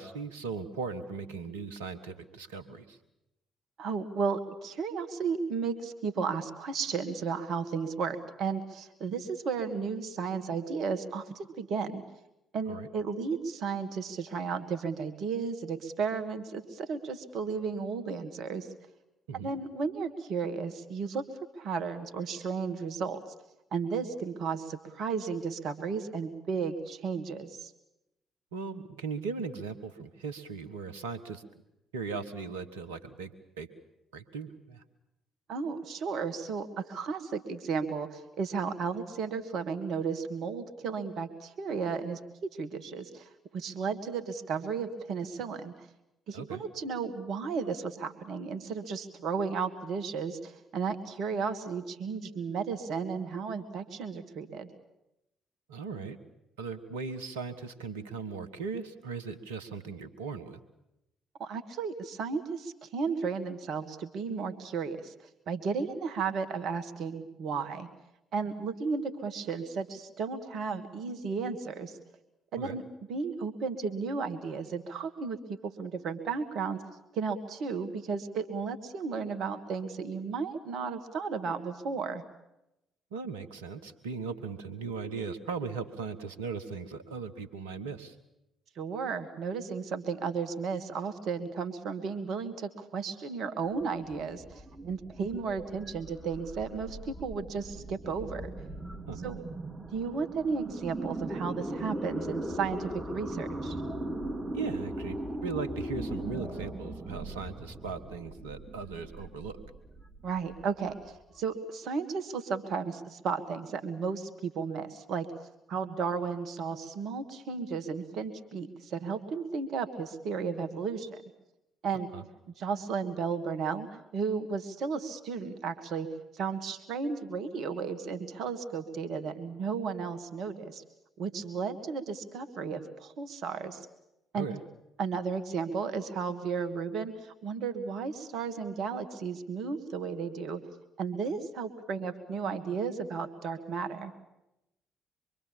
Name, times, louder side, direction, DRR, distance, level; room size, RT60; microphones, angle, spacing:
voice 1, 0.0-3.0 12.7-12.9 19.3-19.5 28.5-31.4 31.9-33.7 34.1-34.8 46.3-46.6 55.7-56.2 56.6-60.6 72.6-72.8 83.1-88.1 99.1-99.3 104.5-109.6 122.1-122.2 134.4-134.6, right 5 dB, 75° right, 10 dB, 1.4 m, -38 dB
voice 2, 3.8-12.0 12.5-18.7 19.4-21.3 21.6-23.2 23.7-27.7 35.5-45.7 46.3-54.7 61.4-65.1 65.5-67.9 68.3-72.0 72.5-72.8 73.1-76.8 77.1-82.2 88.8-98.5 99.2-99.4 99.9-103.8 110.2-121.2 121.8-122.1 122.6-123.9 124.1-126.1 126.3-130.8 131.2-133.9 134.3-134.5 135.0-140.6 141.0-144.1, right 5 dB, 55° right, 10 dB, 1.9 m, -34 dB
sound 1, 93.7-111.4, right 1 dB, 25° right, 2.8 m, -39 dB
24.5 x 24.0 x 7.4 m, 0.89 s
figure-of-eight pair, 45°, 0 cm